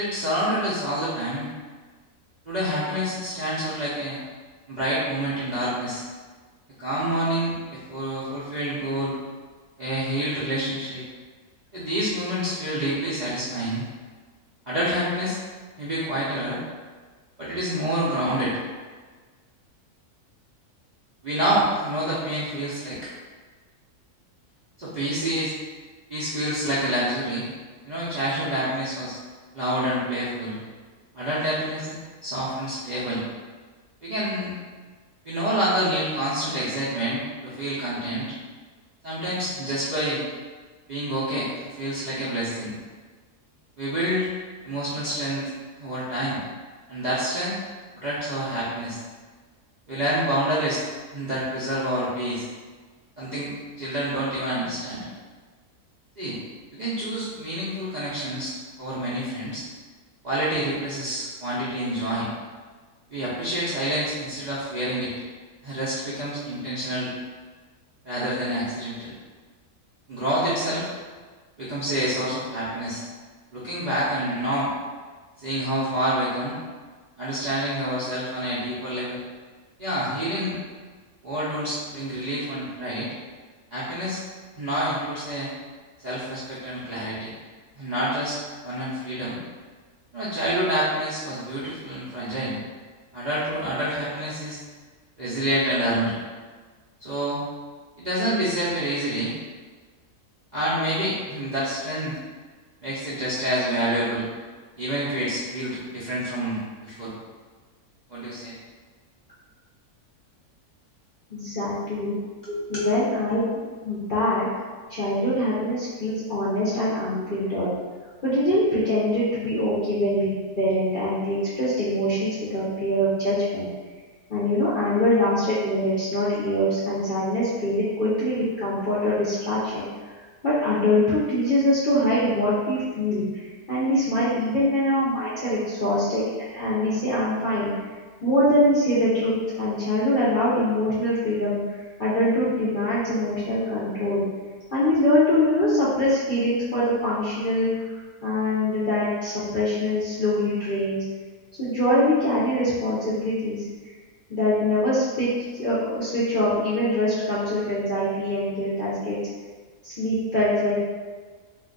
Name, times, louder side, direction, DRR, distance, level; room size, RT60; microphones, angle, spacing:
voice 1, 0.0-1.5 2.5-4.2 4.7-6.0 6.8-9.1 9.8-11.0 11.7-13.8 14.7-15.4 15.8-16.6 17.4-18.5 21.2-23.1 24.8-25.5 26.1-27.5 27.8-29.1 29.5-30.6 31.1-33.2 34.0-34.5 35.2-38.3 39.0-40.2 40.9-42.7 43.8-44.3 44.6-45.5 45.8-46.4 46.9-47.6 48.0-49.0 49.9-50.8 51.1-52.5 53.2-53.5 53.8-55.1 56.2-56.4 56.7-59.6 60.2-62.3 63.1-65.1 65.6-67.1 68.0-69.1 70.1-70.9 71.6-73.0 73.5-74.7 75.4-76.6 77.2-79.2 79.8-80.6 81.2-83.1 83.7-84.2 84.6-85.5 86.0-87.3 87.8-88.4 88.6-89.4 90.1-92.6 93.1-94.6 95.2-96.2 97.0-97.4 98.0-99.3 100.5-102.2 102.8-104.2 104.8-107.1 108.1-108.5 112.4-112.9, right 1 dB, 50° right, -11 dB, 0.5 m, -27 dB
voice 2, 111.3-112.1 112.7-113.4 113.8-114.5 114.9-117.7 118.2-123.7 124.3-130.1 130.4-137.9 138.2-144.2 144.7-147.9 148.2-151.0 151.6-153.6 154.3-155.3 155.6-159.2 159.8-160.9, left 1 dB, 55° left, -10 dB, 0.5 m, -23 dB
2.6 x 2.3 x 3.8 m, 1.4 s
omnidirectional pair, 1.6 m